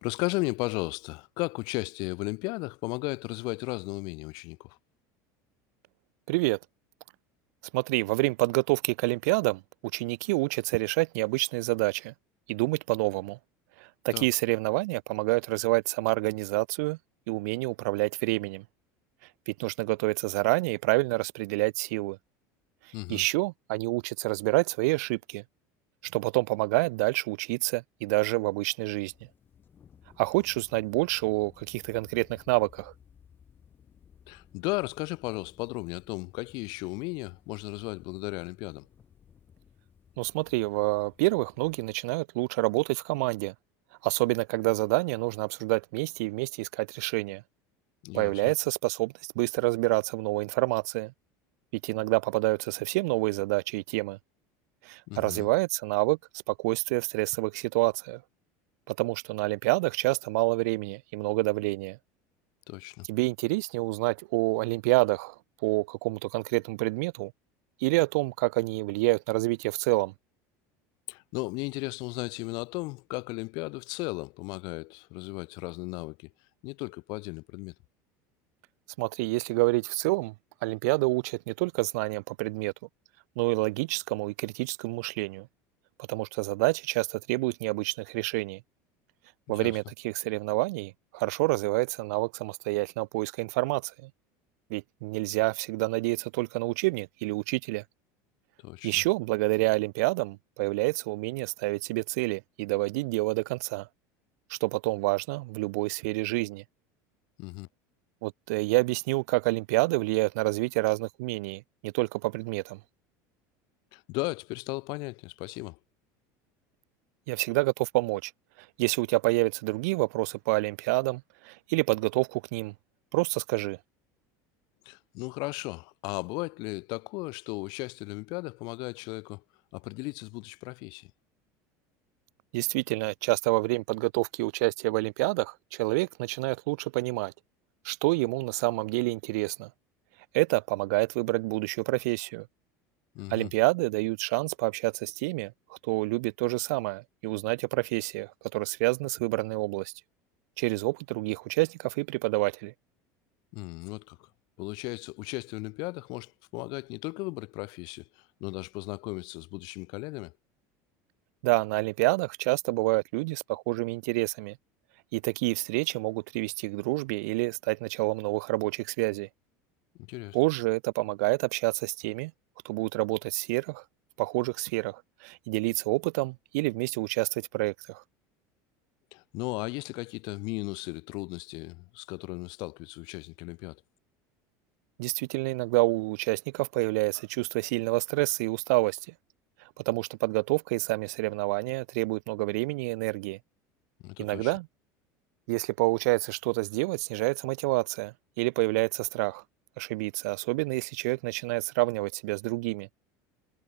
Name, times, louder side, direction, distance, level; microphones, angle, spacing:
voice 1, 0.0-4.8 14.1-14.3 22.9-23.2 34.3-38.9 48.0-48.5 55.1-55.5 62.7-63.1 71.1-76.3 76.6-77.7 89.5-89.8 98.6-98.9 107.4-107.7 113.9-115.8 124.8-129.4 129.7-131.1 143.1-143.5 153.5-154.3 154.6-160.3 170.0-170.4 179.1-183.8 194.0-194.5, left 27 dB, 55° left, 1.2 m, -35 dB
voice 2, 6.3-6.6 7.7-9.6 9.9-12.1 12.5-13.4 13.8-17.0 17.3-18.6 19.5-22.2 23.1-25.4 26.0-29.1 30.2-32.9 40.2-43.5 44.0-47.4 48.1-51.1 51.7-54.2 54.8-56.2 56.5-58.2 58.9-62.0 63.1-65.3 65.6-67.3 67.8-70.1 79.0-80.3 80.6-82.7 83.4-85.5 86.1-88.6 89.5-94.1 94.7-97.8 98.8-103.9 104.5-106.6 108.2-112.8 117.3-118.3 118.8-122.7 123.1-123.8 132.5-137.3 137.8-139.7 140.3-142.5 143.3-149.9 150.6-152.7 161.4-164.6 165.1-169.3 170.3-172.3 172.6-173.8 174.2-178.0 185.0-189.0 189.9-193.4 194.2-194.7 195.5-199.4 199.8-202.9, right 23 dB, 80° right, 0.6 m, -28 dB
sound 1, 29.1-42.0, left 8 dB, 25° left, 2.7 m, -59 dB
cardioid pair, 160°, 9 cm